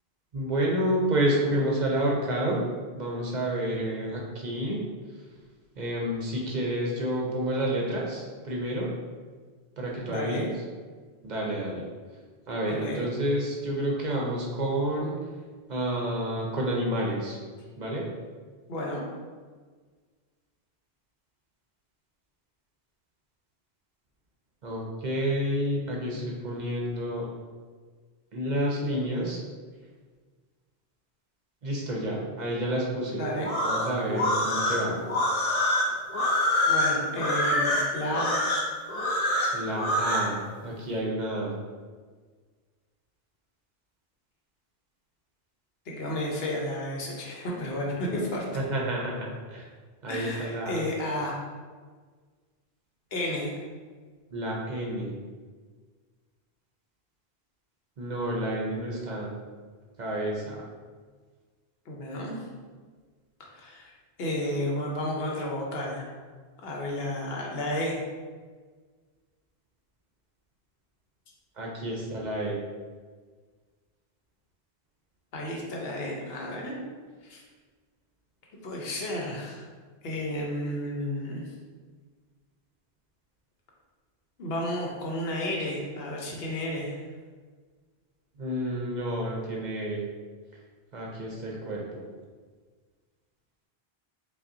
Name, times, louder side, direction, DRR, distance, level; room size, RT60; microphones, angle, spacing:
voice 1, 0.3-2.6 2.9-4.8 5.8-8.9 9.8-10.5 11.2-11.8 12.5-15.2 15.7-17.4 17.8-18.0 24.6-27.3 28.3-29.4 31.6-33.2 33.6-35.0 39.5-41.5 48.5-49.7 50.0-50.8 54.3-55.1 58.0-59.3 60.0-60.6 71.6-72.6 88.4-90.1 90.9-92.0, right 1 dB, 50° right, -2 dB, 0.7 m, -29 dB
voice 2, 10.1-10.5 12.7-13.0 18.7-19.0 33.1-33.5 36.7-38.3 45.9-48.4 50.1-51.4 53.1-53.6 61.9-62.4 63.5-63.9 64.2-66.1 66.6-68.0 75.3-76.8 77.2-77.4 78.6-79.6 80.0-81.4 84.4-87.0, left 1 dB, 75° left, -2 dB, 1.0 m, -32 dB
sound 1, 33.4-40.3, left 1 dB, 45° left, 0.5 m, -25 dB
5.2 x 2.4 x 2.6 m, 1.5 s
omnidirectional pair, 1.0 m